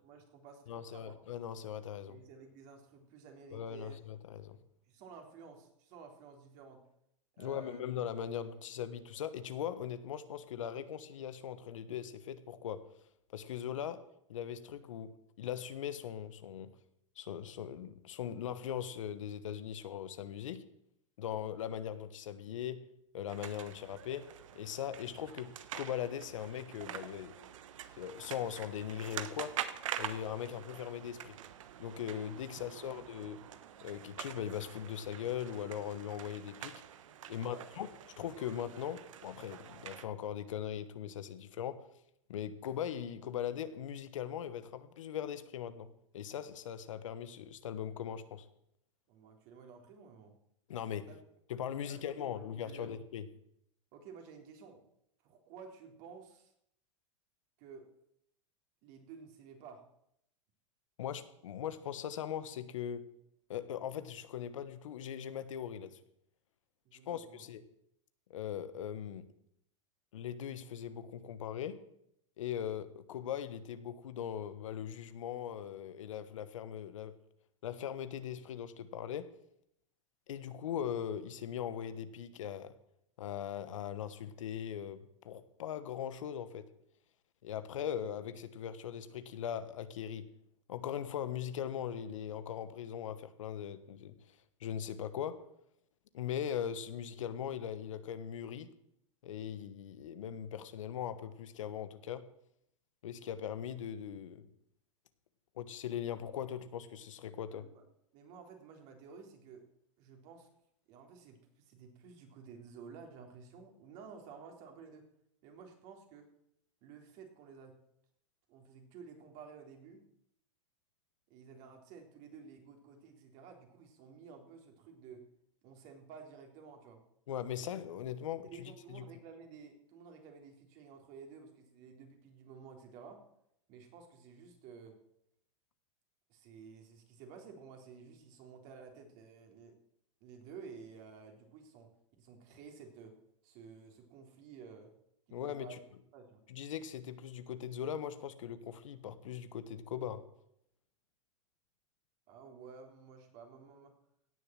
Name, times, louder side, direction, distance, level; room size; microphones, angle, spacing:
voice 1, 0.0-1.2 2.1-4.0 4.9-6.8 7.3-7.8 32.5-32.6 32.9-33.0 37.2-37.7 49.1-50.3 51.0-51.2 51.8-52.9 53.9-54.8 55.2-56.5 57.6-57.9 58.8-59.8 66.8-67.4 107.5-107.8 108.1-109.7 110.0-110.5 110.9-115.1 115.4-116.3 116.8-117.7 118.5-120.0 121.3-125.3 125.6-127.0 127.6-127.7 128.4-133.2 133.7-135.0 136.3-139.8 140.2-141.9 142.2-143.2 143.4-144.9 145.3-145.8 146.1-146.4 152.3-154.0, right 6 dB, 55° right, 3.7 m, -53 dB
voice 2, 0.7-2.2 3.5-4.6 7.4-12.9 13.3-16.8 17.2-20.6 21.2-27.4 28.0-29.6 30.0-31.4 31.8-33.4 33.8-36.8 37.3-41.9 42.3-48.5 50.7-51.1 51.5-53.3 61.0-63.1 63.5-66.0 67.1-67.7 68.3-69.3 70.1-71.8 72.4-77.1 77.6-79.3 80.3-82.7 83.2-86.7 87.4-90.3 90.7-94.2 94.6-95.5 96.1-98.7 99.2-102.2 103.0-104.5 105.6-107.7 127.3-129.0 145.3-145.8 146.5-150.3, left 9 dB, 80° left, 1.2 m, -40 dB
sound 1, 23.3-40.1, right 10 dB, 80° right, 1.1 m, -46 dB
17.0 x 7.0 x 7.5 m
hypercardioid pair, 105°, 16 cm